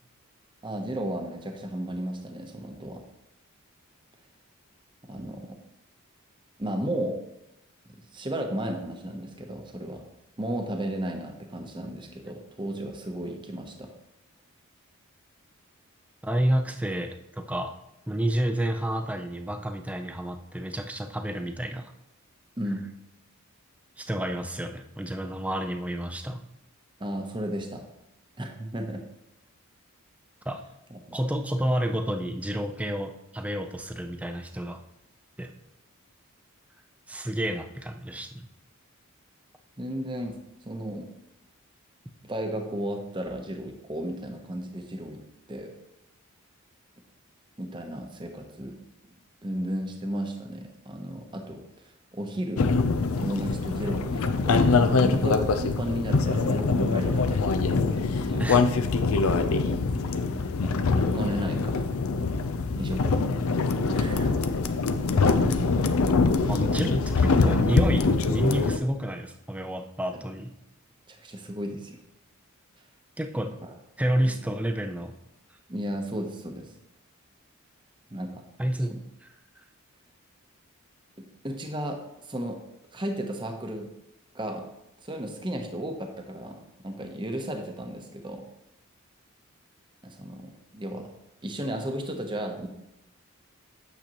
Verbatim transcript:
あ、ジローはめちゃくちゃハマりましたね、その後は。あのまあもうしばらく前の話なんですけど、それはもう食べれないなって感じなんですけど、当時はすごい行きました。大学生とか、もうにじゅう前半あたりにバカみたいにハマってめちゃくちゃ食べるみたいなうん。人がいますよね。自分の周りにもいました。ああ、それでした。が、こと、断るごとに二郎系を食べようとするみたいな人がいて、すげえなって感じでしたね。全然その大学終わったらジロー行こうみたいな感じでジロー行ってみたいな生活全然してましたね。あのあとお昼友達とジローに Another hundred berapa sih kondinya saya kamu mau aja one fifty kilo a day お金ないから二十あのジルって匂い、ニンニクすごくないですか？食べ終わった後に。めちゃくちゃすごいですよ。結構テロリストレベルの、いやそうですそうです。なんかあいつ、うちがその入ってたサークルがそういうの好きな人多かったからなんか許されてたんですけど、その要は一緒に遊ぶ人たちは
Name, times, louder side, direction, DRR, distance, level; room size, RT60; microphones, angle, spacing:
voice 1, 0.6-3.0 5.1-5.6 6.6-7.2 7.9-10.1 10.4-13.9 22.6-22.9 27.0-27.9 28.4-29.0 30.9-31.2 39.8-41.1 42.2-45.2 45.5-45.7 47.6-48.8 49.4-51.6 52.1-52.7 53.2-54.7 55.0-58.6 60.4-60.8 61.1-61.9 62.7-63.4 63.8-64.3 70.1-70.2 71.1-72.0 73.6-73.7 74.2-74.4 75.7-76.7 78.1-78.4 78.9-79.0 81.2-82.6 82.9-83.9 84.3-84.7 85.0-88.5 90.0-91.1 91.4-92.7, right 1 dB, 20° right, 4 dB, 0.8 m, -34 dB
voice 2, 16.2-17.7 18.1-21.9 24.0-26.4 30.5-30.6 31.1-34.8 35.4-35.5 37.1-38.5 58.4-58.6 66.5-70.6 73.2-73.6 74.0-75.1 78.6-79.3, right 1 dB, 5° right, 6 dB, 0.5 m, -30 dB
sound 1, 52.6-68.8, left 4 dB, 75° left, 0.5 m, -24 dB
8.8 x 6.7 x 3.0 m, 0.85 s
head